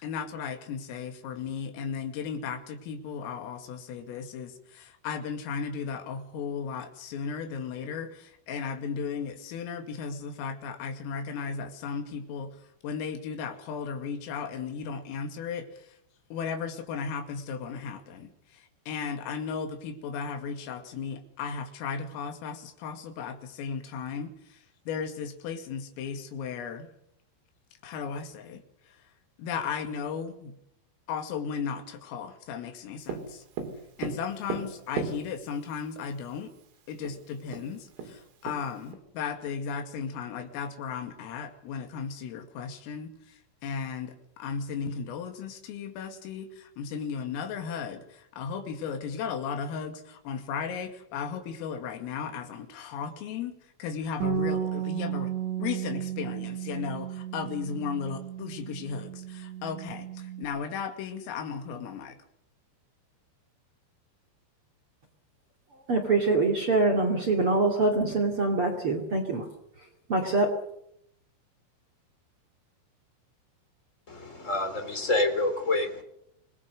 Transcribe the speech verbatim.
And that's what I can say for me. And then getting back to people, I'll also say this is I've been trying to do that a whole lot sooner than later. And I've been doing it sooner because of the fact that I can recognize that some people, when they do that call to reach out and you don't answer it, whatever's still going to happen is still going to happen. And I know the people that have reached out to me, I have tried to call as fast as possible, but at the same time, there's this place in space where, how do I say, that I know also when not to call, if that makes any sense. And sometimes I heed it, sometimes I don't. It just depends. Um, but at the exact same time, like that's where I'm at when it comes to your question. And I'm sending condolences to you, bestie. I'm sending you another hug. I hope you feel it, because you got a lot of hugs on Friday, but I hope you feel it right now as I'm talking, because you have a real, you have a recent experience, you know, of these warm little gushy gushy hugs. Okay, now with that being said, I'm gonna close my mic. I appreciate what you shared. I'm receiving all those hugs and sending some back to you. Thank you, Mom. Mike's up. Uh, let me say real quick,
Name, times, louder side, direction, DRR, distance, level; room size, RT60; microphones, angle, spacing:
voice 1, 0.0-12.6 12.8-16.0 16.3-26.9 27.8-29.0 29.4-30.6 31.1-33.4 34.0-36.5 36.9-55.3 55.6-62.2, left 6 dB, 90° left, 6 dB, 5.0 m, -35 dB
Tap, 33.1-35.7 36.7-36.8 37.1-37.2 37.5-38.9, right 5 dB, 90° right, 6.1 m, -35 dB
Bass guitar, 54.2-60.5, right 8 dB, 65° right, 5.9 m, -34 dB
voice 2, 65.9-69.5 70.1-70.5, right 3 dB, 35° right, 5 dB, 2.5 m, -24 dB
voice 3, 74.1-76.0, left 2 dB, 20° left, 6 dB, 2.5 m, -27 dB
26.0 x 20.5 x 6.7 m, 0.74 s
omnidirectional pair, 5.8 m